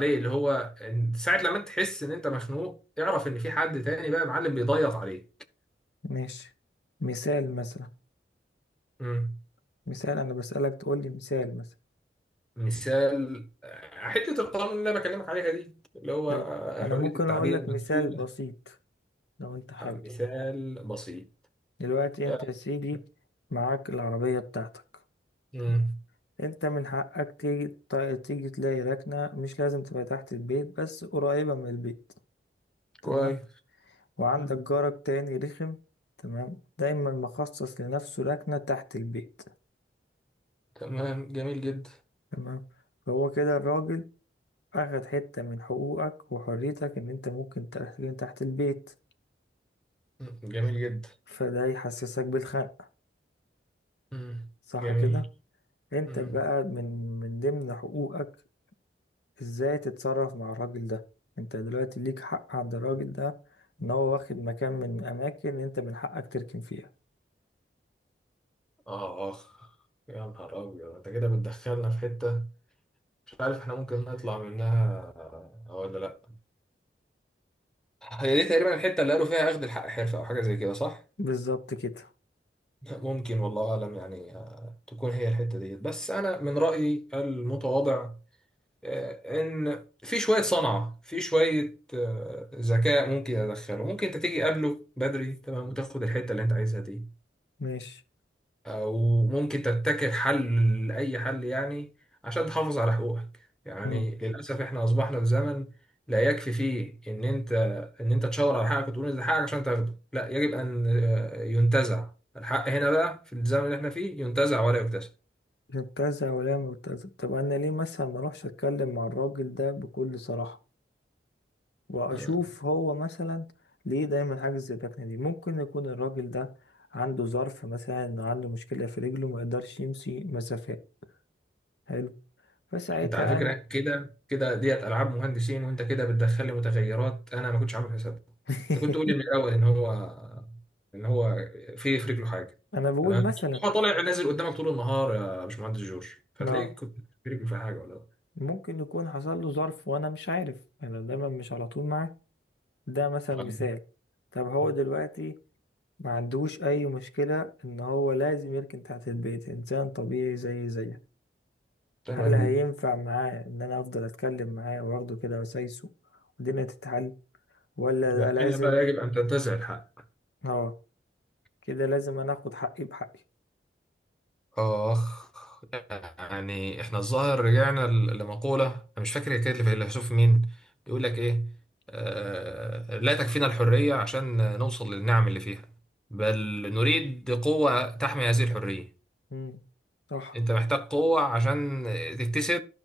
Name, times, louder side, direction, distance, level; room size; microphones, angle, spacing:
voice 1, 0.0-5.2 9.0-9.4 12.6-18.2 19.8-21.3 22.3-22.4 25.5-26.0 33.0-33.4 34.3-34.5 40.8-42.0 50.2-51.1 54.1-54.4 54.8-55.2 56.1-56.3 68.9-69.4 70.1-72.5 73.3-76.2 78.0-81.0 82.8-88.1 88.8-97.1 98.6-101.9 102.2-103.3 103.6-105.7 106.1-112.1 112.3-115.1 122.1-122.4 133.0-138.2 138.7-140.5 140.9-142.5 143.0-143.2 143.6-146.7 147.2-148.0 153.4-153.6 162.1-162.6 168.1-169.8 174.6-180.5 180.9-181.5 181.9-185.6 186.1-188.9 190.3-192.6, right 1 dB, 5° left, 1.0 m, -28 dB
voice 2, 6.0-6.5 7.0-7.9 9.9-11.6 16.3-16.4 16.8-18.7 19.4-20.0 21.8-23.0 23.5-24.7 25.7-25.8 26.4-31.9 33.0-33.3 34.2-35.8 36.2-39.2 42.3-42.6 43.1-44.0 44.7-48.7 51.3-52.7 54.7-55.3 55.9-58.3 59.4-61.0 61.4-63.3 63.8-66.9 81.2-82.1 97.6-98.0 103.8-104.1 115.7-120.6 121.9-123.4 123.8-126.5 126.9-130.8 131.9-132.1 132.7-133.5 138.5-138.8 142.7-143.6 146.4-146.7 148.4-150.5 150.8-152.1 152.9-153.8 154.3-155.3 156.0-161.0 162.1-165.8 166.4-167.1 167.8-168.8 170.4-170.7 171.7-173.1 189.3-189.6 190.1-190.4, left 2 dB, 70° left, 1.2 m, -30 dB
11.5 x 5.9 x 4.6 m
head